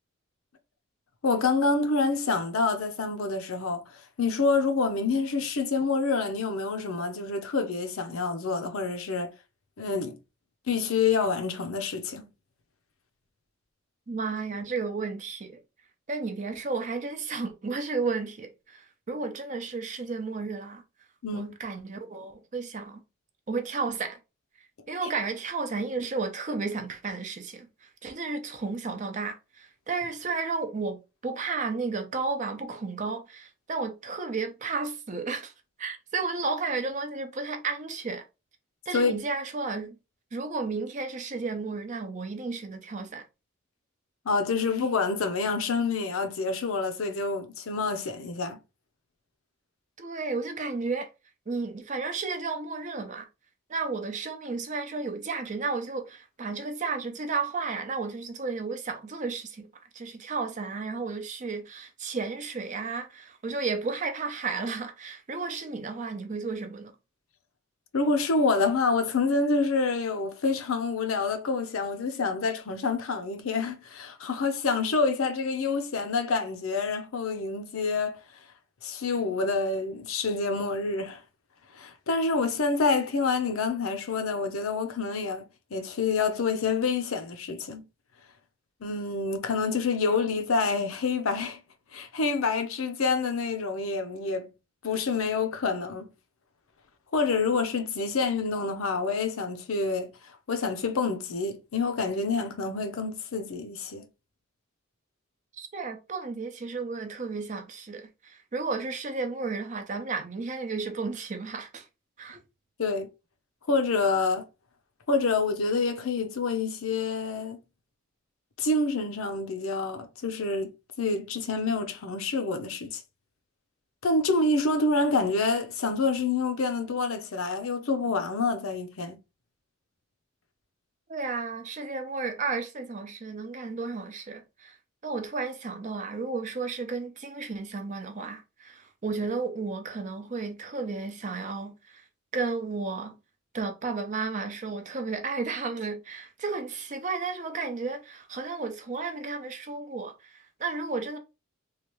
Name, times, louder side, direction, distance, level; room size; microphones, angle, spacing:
voice 1, 1.2-9.3 9.8-10.2 10.7-12.3 21.2-21.5 38.9-39.2 44.3-48.6 67.9-78.2 78.8-81.2 81.7-85.4 85.7-87.8 88.8-91.6 91.9-94.5 94.8-96.1 97.1-104.1 112.8-113.1 113.7-114.4 115.1-117.6 118.6-120.7 121.0-123.0 124.0-129.2, left 4 dB, 80° left, 0.6 m, -27 dB
voice 2, 14.1-15.6 16.1-20.8 21.3-23.0 23.5-24.2 24.9-35.5 35.8-38.2 38.9-40.0 40.3-43.2 50.0-51.1 51.5-53.3 53.7-59.7 59.9-66.9 105.6-111.9 112.2-112.4 131.1-134.8 135.0-142.0 142.3-143.2 143.5-151.2, right 4 dB, 35° right, 0.5 m, -33 dB
3.2 x 2.3 x 3.0 m
head